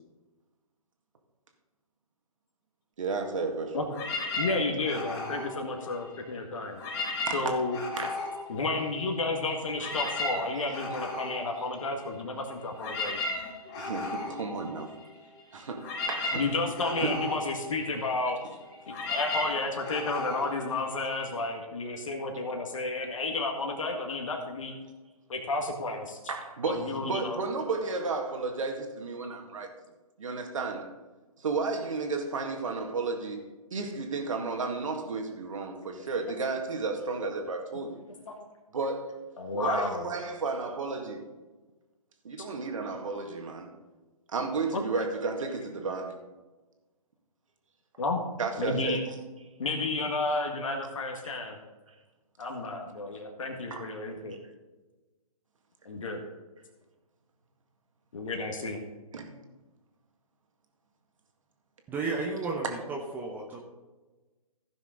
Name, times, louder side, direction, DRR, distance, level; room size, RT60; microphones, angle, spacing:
voice 1, 3.0-3.8 7.3-7.4 8.0-8.1 10.5-10.7 13.8-14.9 15.5-16.5 17.0-17.1 26.3-29.7 30.2-30.9 31.4-38.0 38.7-39.2 39.5-41.3 42.2-43.7 44.3-46.2 48.4-49.2 53.7-53.9 59.1-59.4, right 4 dB, 60° right, 4 dB, 1.9 m, -33 dB
sound 1, 3.9-6.3 6.7-9.2 9.5-21.5, left 2 dB, 20° left, 2.6 m, -36 dB
voice 2, 4.4-6.8 7.3-7.8 8.5-13.2 16.3-18.4 18.9-24.8 25.3-26.2 26.7-27.4 38.3-38.4 39.4-40.1 44.7-44.8 48.0-48.2 48.6-49.0 49.6-51.6 52.4-54.4 55.9-56.2 58.1-58.8, left 3 dB, 60° left, 2 dB, 1.8 m, -31 dB
voice 3, 61.9-63.6, right 3 dB, 10° right, 0 dB, 0.8 m, -33 dB
15.5 x 6.2 x 3.8 m, 1.2 s
figure-of-eight pair, 140°, 19 cm